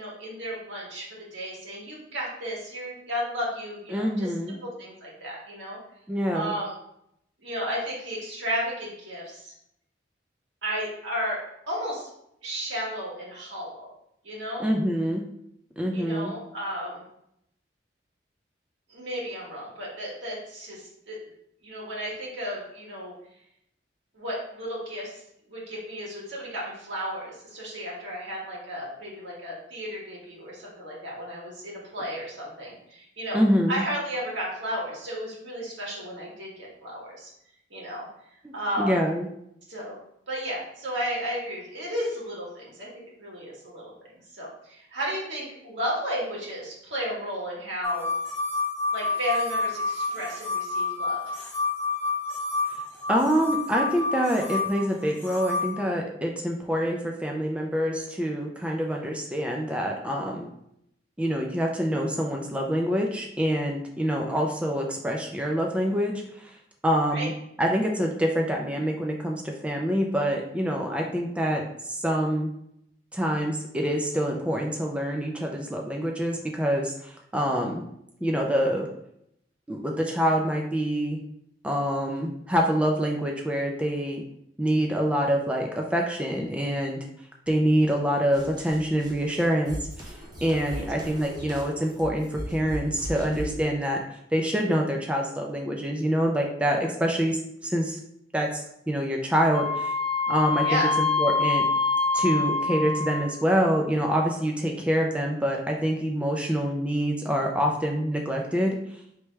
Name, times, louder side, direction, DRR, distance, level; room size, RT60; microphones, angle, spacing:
voice 1, 0.0-5.8 6.3-6.7 7.4-9.5 10.6-11.4 11.7-12.1 12.4-13.9 14.2-14.7 15.9-17.0 18.9-21.2 21.6-23.1 24.1-25.2 25.5-33.4 33.7-37.3 37.7-38.0 38.5-39.0 39.7-40.0 40.3-42.9 43.2-43.9 44.3-48.1 48.9-51.3 67.1-67.3 100.6-100.9, equal, 80° right, -4 dB, 1.7 m, -33 dB
voice 2, 3.9-4.6 6.1-6.5 14.6-15.2 15.8-16.3 33.3-33.8 38.4-39.3 53.1-60.5 61.2-66.6 66.8-67.3 67.6-72.5 73.1-77.8 78.2-78.9 79.7-81.2 81.6-84.2 84.6-87.0 87.5-90.1 90.4-94.0 94.3-98.0 98.3-99.9 100.3-101.6 102.1-108.8, equal, 5° right, 1 dB, 0.4 m, -26 dB
sound 1, 47.8-55.7, left 3 dB, 10° left, 1.0 m, -29 dB
sound 2, 88.3-93.7, equal, 25° right, 1.0 m, -37 dB
Wind instrument woodwind instrument, 99.5-103.4, left 4 dB, 35° left, 0.9 m, -25 dB
3.3 x 3.2 x 4.6 m, 0.75 s
head